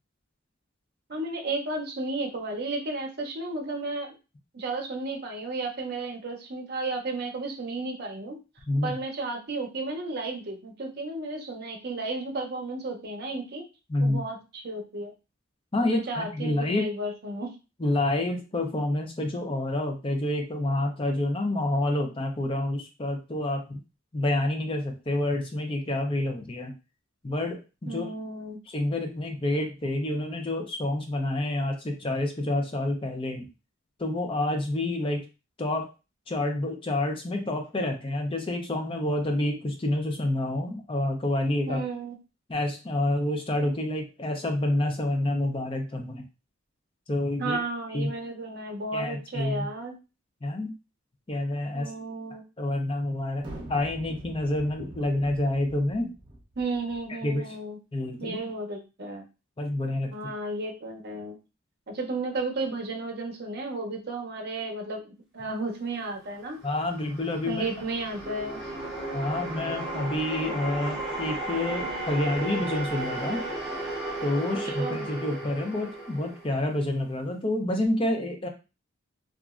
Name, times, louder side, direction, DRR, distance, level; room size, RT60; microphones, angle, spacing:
voice 1, 1.1-4.1 4.5-8.4 8.8-13.6 14.0-15.1 15.8-17.5 27.9-28.6 41.7-42.2 47.4-49.9 51.7-52.4 56.6-57.8 58.2-59.2 60.1-61.4 61.9-66.6 67.5-68.6 74.6-75.1, right 2 dB, 55° right, 2 dB, 0.7 m, -33 dB
voice 2, 13.9-14.2 15.7-16.9 17.8-23.8 24.1-26.7 27.2-27.6 27.9-28.1 28.7-33.5 34.0-35.2 35.6-35.9 36.3-41.8 42.5-46.2 47.1-47.6 47.9-48.1 48.9-49.7 50.4-50.7 51.3-51.9 52.6-56.1 57.2-57.5 57.9-58.4 59.6-60.1 66.6-67.6 69.1-73.4 74.2-78.5, left 1 dB, 25° left, 3 dB, 0.5 m, -28 dB
sound 1, 53.4-57.0, right 1 dB, 20° right, 0.9 m, -44 dB
sound 2, 66.6-77.0, right 2 dB, ahead, 1.7 m, -34 dB
2.9 x 2.4 x 2.4 m, 0.30 s
head